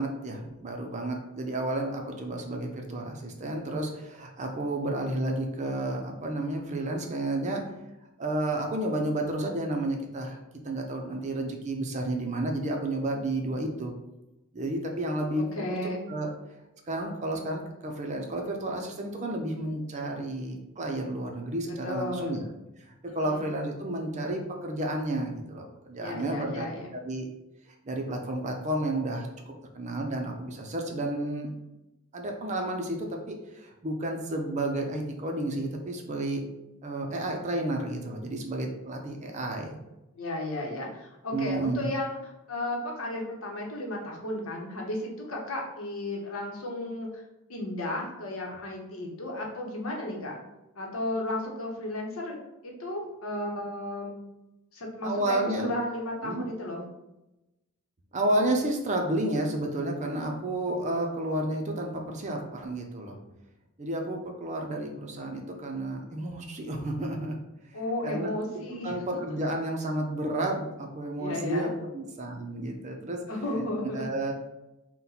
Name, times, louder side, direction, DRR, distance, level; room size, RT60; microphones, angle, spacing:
voice 1, 0.0-7.6 8.2-10.4 10.6-13.9 14.5-15.8 16.1-16.3 16.9-22.4 23.1-26.7 27.1-27.3 27.8-29.3 29.7-31.5 32.1-36.4 36.8-39.8 41.3-41.9 55.0-55.7 56.2-56.4 58.1-63.2 63.8-67.3 68.0-73.2 73.9-74.3, right 1 dB, 35° right, 2 dB, 0.5 m, -31 dB
voice 2, 15.4-16.1 21.7-22.4 23.1-23.5 26.0-26.9 40.1-47.2 47.5-50.3 50.8-52.4 52.6-54.2 54.7-56.8 67.7-68.9 69.3-69.4 71.2-71.7 73.3-74.1, left 1 dB, 65° left, 0 dB, 0.9 m, -34 dB
4.2 x 2.2 x 4.0 m, 0.95 s
head